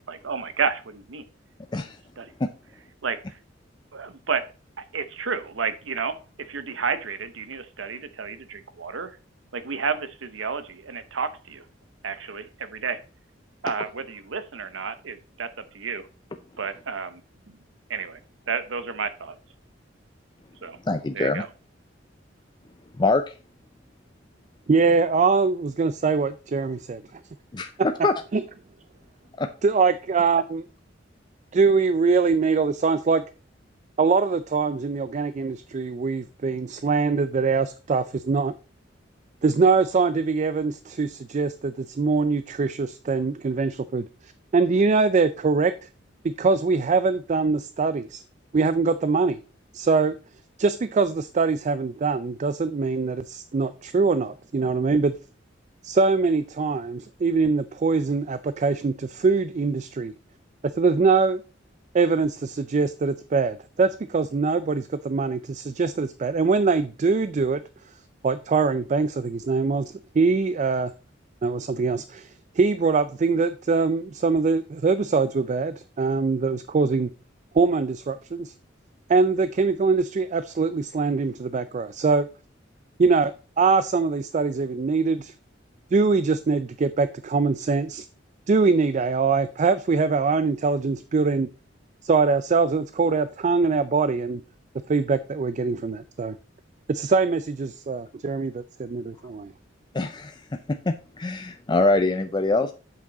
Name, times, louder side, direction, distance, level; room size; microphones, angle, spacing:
voice 1, 0.1-1.2 2.2-2.3 3.0-3.2 3.9-4.4 4.8-6.2 6.5-9.1 9.5-11.6 12.0-13.0 13.6-15.5 15.7-16.1 16.6-17.2 17.5-17.6 17.9-18.2 18.5-19.4 20.6-20.8 21.1-21.5, right 5 dB, 85° right, 0.9 m, -30 dB
voice 2, 20.9-21.4 23.0-23.3 27.5-27.7 28.0-28.1 29.4-29.5 99.9-100.4 100.7-100.8 101.2-102.7, left 2 dB, 25° left, 0.5 m, -23 dB
voice 3, 24.7-27.0 28.3-28.4 29.6-30.6 31.5-33.2 34.0-38.5 39.4-45.7 46.2-48.2 48.5-49.4 49.7-50.1 50.6-55.1 55.8-60.1 60.8-61.4 61.9-67.6 68.2-70.9 71.4-77.1 77.5-78.5 79.1-82.3 83.0-85.3 85.9-88.1 88.5-91.5 92.0-94.4 94.9-96.4 96.9-99.5, right 4 dB, 40° right, 0.4 m, -23 dB
7.5 x 5.9 x 4.0 m
head